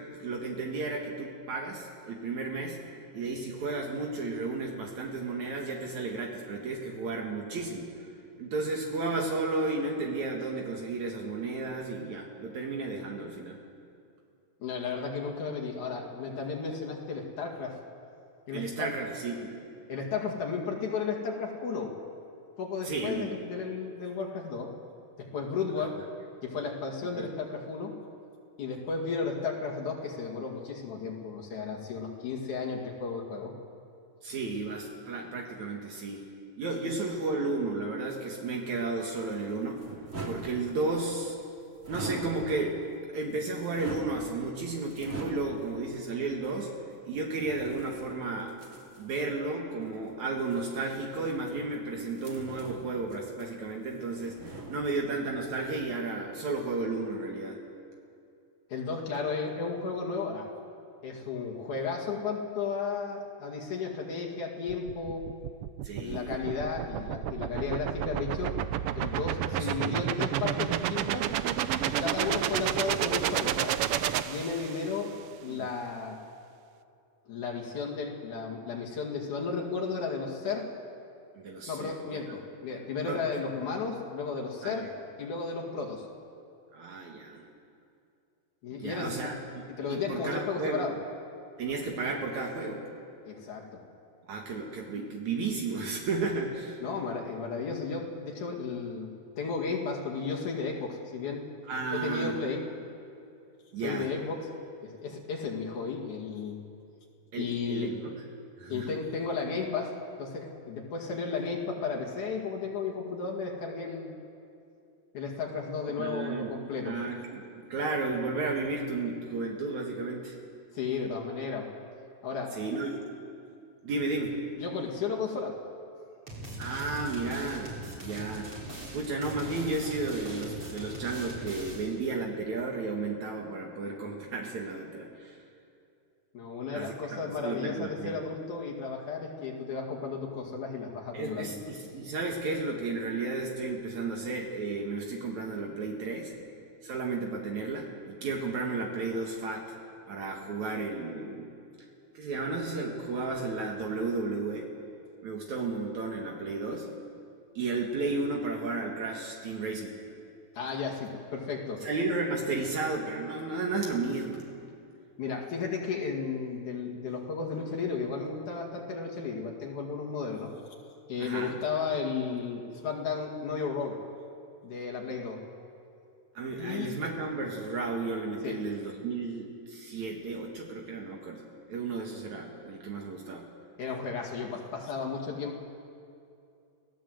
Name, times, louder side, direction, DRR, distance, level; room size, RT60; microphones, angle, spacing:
voice 1, 0.0-2.8 3.1-7.9 8.4-13.6 18.5-19.5 22.8-23.3 25.8-25.9 27.2-27.3 34.2-36.2 36.6-39.8 40.2-41.4 41.9-42.8 43.1-46.7 47.0-48.5 49.0-57.6 65.8-66.3 69.5-70.0 72.2-72.4 75.5-75.7 81.3-82.2 83.0-83.2 84.6-84.7 86.7-87.4 88.7-90.9 91.6-92.8 94.3-96.8 101.7-102.3 103.7-104.1 107.3-108.2 108.6-109.0 116.0-116.5 116.8-120.3 122.5-123.1 123.8-124.4 126.6-127.7 128.0-128.5 128.9-135.4 136.7-138.2 141.1-146.3 146.8-149.7 150.1-151.5 152.1-154.7 155.2-156.9 157.6-160.0 161.8-164.4 171.2-171.6 176.3-181.4 181.7-183.5, right 3 dB, 70° right, 0 dB, 3.2 m, -33 dB
voice 2, 14.6-17.8 18.5-18.9 19.9-22.0 22.6-24.7 25.2-26.0 26.4-27.9 28.6-33.5 36.8-36.9 58.7-60.5 61.0-65.2 66.0-68.6 69.0-71.3 71.8-73.8 74.3-75.1 75.4-76.2 77.3-80.7 81.7-84.9 85.2-86.1 88.6-89.4 89.8-90.9 93.2-93.7 96.8-101.5 101.9-102.6 103.8-104.5 104.8-106.6 107.4-107.9 108.7-109.9 110.2-114.1 115.1-117.0 120.7-121.7 122.2-122.6 124.6-125.6 136.3-141.5 160.6-161.9 165.2-170.5 171.1-174.0 174.6-175.4 176.6-176.9 178.4-178.6 183.8-185.6, left 5 dB, 75° left, 0 dB, 3.7 m, -34 dB
sound 1, 39.2-41.1 41.8-42.9 43.3-45.8 46.4-46.5 47.4-49.0 50.4-51.8 52.1-53.8 54.0-55.2 55.5-55.7, right 3 dB, 25° right, 2.8 m, -42 dB
sound 2, 64.7-75.0, right 11 dB, 85° right, 1.3 m, -31 dB
sound 3, 126.3-132.0, right 1 dB, 40° right, 5.4 m, -41 dB
29.0 x 17.5 x 7.9 m, 2.5 s
omnidirectional pair, 3.5 m